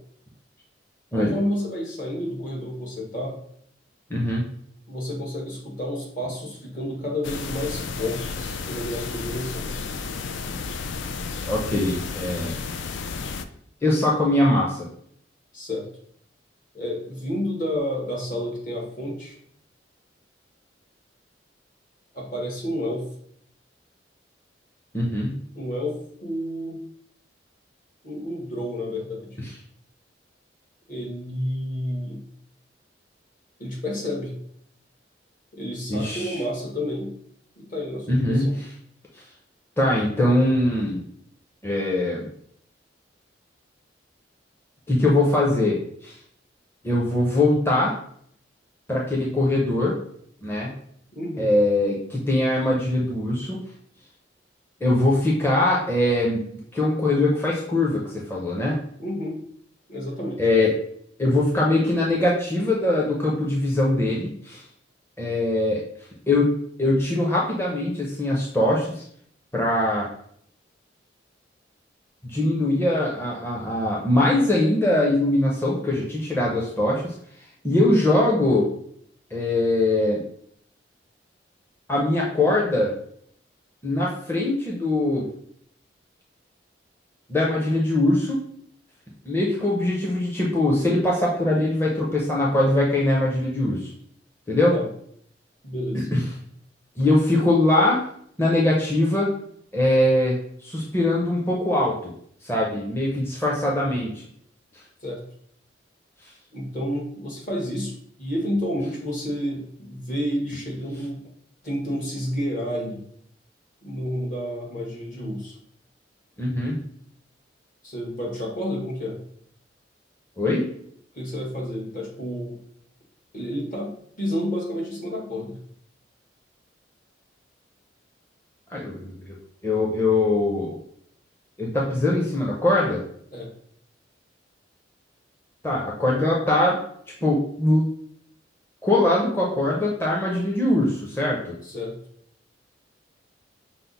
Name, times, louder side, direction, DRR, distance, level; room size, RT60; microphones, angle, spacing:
voice 1, 1.1-3.4 4.9-9.7 15.5-15.8 16.7-19.3 22.1-23.1 25.5-26.8 28.0-29.4 30.9-32.2 33.6-34.3 35.5-37.1 37.6-38.6 51.1-51.5 59.0-59.4 59.9-60.4 94.7-94.9 95.6-96.1 105.0-105.2 106.5-111.2 111.6-113.0 113.8-115.6 117.8-119.2 121.1-122.6 123.3-125.6 133.3-133.5 141.6-141.9, equal, 45° left, -3 dB, 1.3 m, -30 dB
voice 2, 4.1-4.4 11.5-12.6 13.8-14.9 24.9-25.4 35.9-36.4 38.1-38.7 39.2-39.3 39.8-41.0 41.6-42.3 44.9-45.8 46.0-46.2 46.8-47.9 48.9-49.9 50.4-50.7 51.4-53.6 54.8-58.8 60.4-60.8 61.2-64.6 65.2-65.8 66.3-66.5 66.8-69.0 69.5-70.1 72.2-77.1 77.6-78.7 79.3-80.2 81.9-82.9 83.8-85.2 87.3-88.4 89.2-93.9 94.5-94.7 96.1-96.2 97.0-98.0 98.4-99.3 99.7-102.1 102.4-104.2 106.2-106.3 116.4-116.8 120.4-120.6 128.7-129.3 129.6-130.8 131.6-133.0 135.6-136.8 137.2-137.9 138.8-141.5, left 1 dB, 15° left, -4 dB, 0.6 m, -22 dB
sound 1, 7.2-13.4, left 4 dB, 80° left, 0.4 m, -32 dB
5.6 x 2.1 x 3.9 m, 0.66 s
head